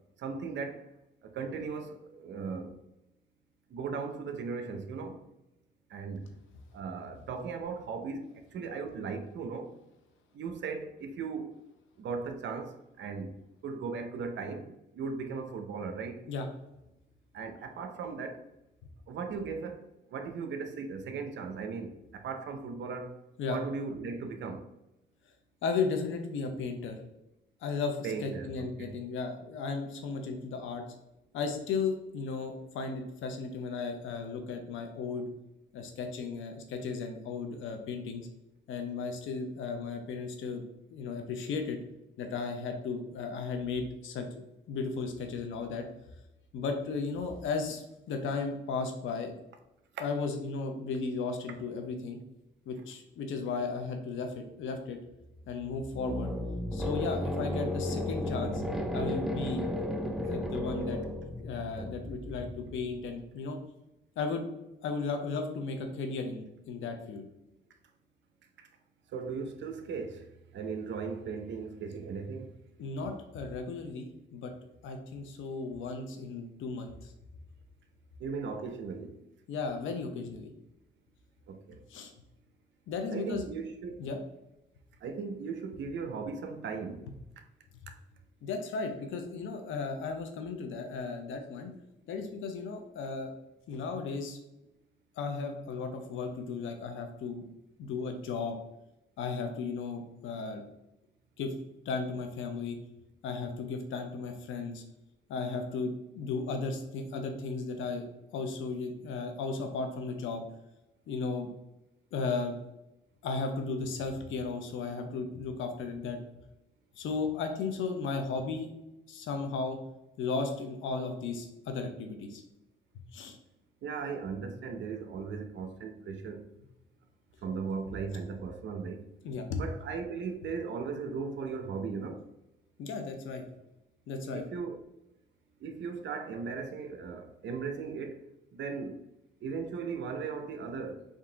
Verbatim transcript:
something that uh, continuous uh, go down through the generations, you know. And uh, talking about hobbies, actually, I would like to know. You said if you got the chance and could go back to the time, you would become a footballer, right? Yeah. And apart from that, what you get a, what if you get a, sec- a second chance? I mean, apart from footballer, what would Yeah. you like to become? I will definitely be a painter. I love sketching Painter. and painting. Yeah, I'm so much into the arts. I still, you know, find it fascinating when I uh, look at my old uh, sketching uh, sketches and old uh, paintings, and my still uh, my parents still, you know, appreciated that I had to uh, I had made such beautiful sketches and all that. But uh, you know, as the time passed by, I was, you know, really lost into everything, which which is why I had to left it, left it and move forward. So yeah, if I get the second chance, I will be uh, the one that uh, that would like to paint, and you know, I would I would love, love to make a career in, in that field. So do you still sketch? I mean, drawing, painting, sketching, anything? Not uh, regularly, but I think so once in two months. You mean occasionally? Yeah, very occasionally. Okay. That is I think because, you should. yeah, I think you should give your hobby some time. that's right. Because you know, uh, I was coming to that uh, that one. That is because you know, uh, nowadays I have a lot of work to do. Like I have to do a job. I have to, you know, uh, give time to my family. I have to give time to my friends. I have to do other th- other things that I also uh, also apart from the job. You know, uh, I have to do the self care also. I have to look after that. So I think so. My hobby somehow lost in all of these other activities. Yeah, I understand there is always a constant pressure from the work life and the personal life. Yeah. But I believe there is always a room for your hobby, you know. Yeah, that's right. That's right. If you if you start embarrassing uh, embracing it, then eventually one way or the other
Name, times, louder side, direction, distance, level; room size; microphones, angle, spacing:
voice 1, 0.2-0.9 1.2-2.8 3.7-5.2 5.9-6.3 6.7-9.7 10.3-11.5 12.0-13.4 13.6-16.2 17.3-18.4 19.1-19.8 20.1-23.1 23.5-24.6 28.0-29.0 49.9-50.0 69.1-70.3 70.5-72.5 78.2-79.2 81.5-81.8 83.1-84.0 85.0-87.0 123.8-126.4 127.4-129.1 129.6-132.2 134.3-134.8 135.6-138.2 138.5-139.0 139.4-141.1, right 5 dB, 65° right, 0.6 m, -37 dB
voice 2, 25.6-27.0 27.6-30.8 31.3-35.3 35.7-38.3 38.7-40.6 40.9-41.8 42.2-44.3 44.7-45.8 46.5-49.3 50.0-52.2 52.7-55.0 55.5-56.3 56.7-58.6 58.9-59.6 60.3-61.0 61.4-63.6 64.2-64.4 64.8-67.2 72.8-74.5 74.8-77.1 79.5-80.5 81.9-82.1 82.9-83.5 84.0-84.2 88.4-91.7 92.0-93.3 93.7-94.4 95.2-97.4 97.8-98.6 99.2-100.6 101.4-101.5 101.8-102.8 103.2-104.8 105.3-110.4 111.1-111.5 112.1-112.6 113.2-116.4 117.0-118.7 119.1-119.8 120.2-122.4 123.1-123.4 129.2-129.6 132.8-133.4 134.1-134.4, left 4 dB, 80° left, 0.8 m, -35 dB
sound 1, 55.2-63.1, left 1 dB, 5° right, 0.5 m, -34 dB
3.7 x 2.7 x 3.8 m
cardioid pair, 90°, 20 cm